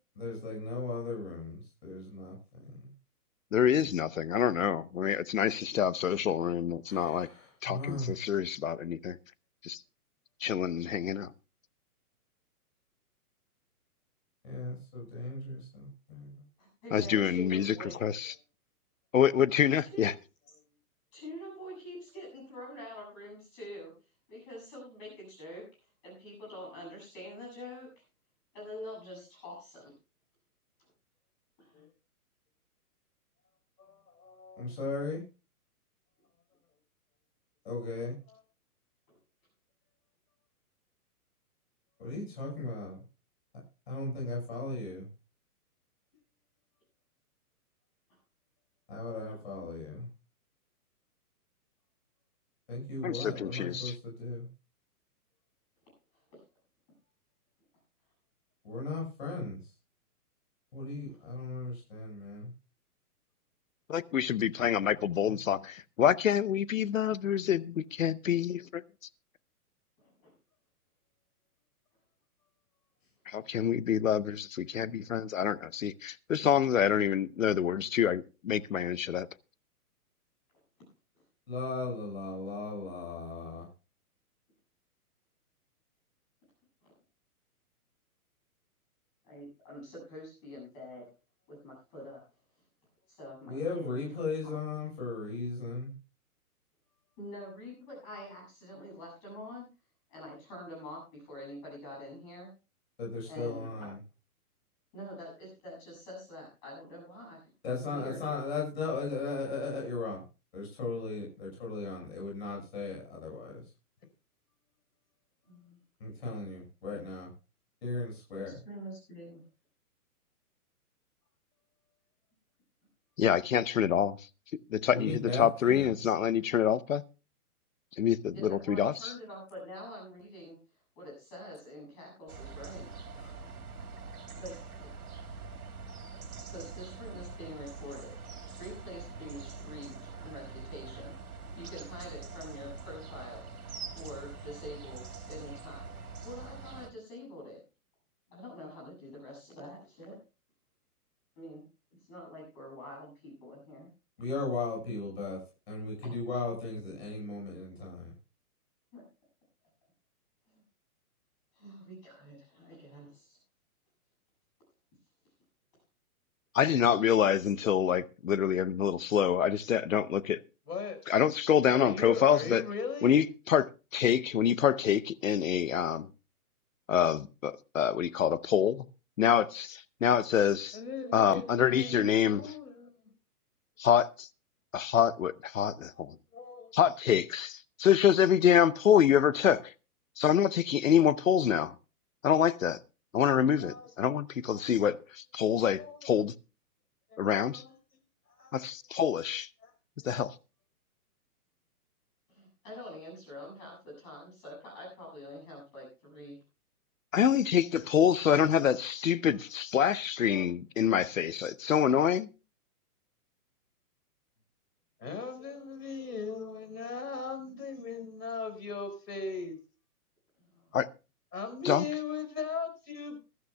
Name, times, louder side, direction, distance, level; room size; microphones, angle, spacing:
voice 1, 0.2-2.9 6.9-8.2 14.4-16.4 34.6-35.2 37.6-38.2 42.0-43.0 43.9-45.1 48.9-50.1 52.7-54.5 58.6-59.7 60.7-62.5 65.2-65.4 81.5-83.7 93.5-95.9 103.0-104.0 107.6-110.2 110.5-113.7 116.0-117.3 117.8-118.6 124.9-125.9 133.1-133.3 154.2-158.1, left 3 dB, 40° left, 6.0 m, -37 dB
voice 2, 3.5-7.3 7.6-9.2 9.6-9.8 10.4-11.3 16.9-18.3 19.1-20.1 53.0-53.9 63.9-68.8 73.3-79.3 123.2-124.2 124.5-127.0 128.0-129.1 166.5-170.4 171.1-172.6 173.0-176.1 176.9-178.9 179.2-180.8 181.1-182.5 183.8-184.3 184.7-186.2 186.7-189.7 190.2-191.7 192.2-192.8 193.1-196.3 197.2-197.6 198.5-199.5 200.0-200.4 207.1-212.3 220.7-220.9 221.6-221.9, left 9 dB, 60° left, 0.8 m, -26 dB
voice 3, 16.6-17.9 19.9-20.1 21.1-23.9 24.3-25.6 26.0-27.9 28.5-29.9 39.1-39.2 56.3-56.4 61.1-61.2 70.0-70.3 86.8-86.9 89.2-91.1 91.5-92.2 93.1-94.5 97.2-99.7 100.1-102.5 103.3-103.9 104.9-107.4 107.9-108.2 115.5-115.8 118.4-119.4 128.3-130.6 131.0-132.9 134.3-134.9 136.4-138.1 138.6-143.4 143.9-147.6 148.3-150.2 151.4-151.6 152.0-153.9 156.0-156.2 158.9-159.0 161.5-163.4 202.3-206.4 220.4-220.8, left 1 dB, 20° left, 7.5 m, -46 dB
voice 4, 33.8-34.7 170.7-171.0 171.7-173.3 180.7-182.9 186.3-186.7 193.6-193.9 194.5-194.6 195.8-196.0 197.1-197.7 198.4-198.6 199.6-199.7 208.5-208.7 210.3-210.4 215.0-219.6 221.3-223.2, left 5 dB, 85° left, 5.1 m, -38 dB
sound 1, 132.3-146.9, right 4 dB, 70° right, 3.2 m, -44 dB
22.0 x 12.5 x 2.3 m
hypercardioid pair, 180°, 45 cm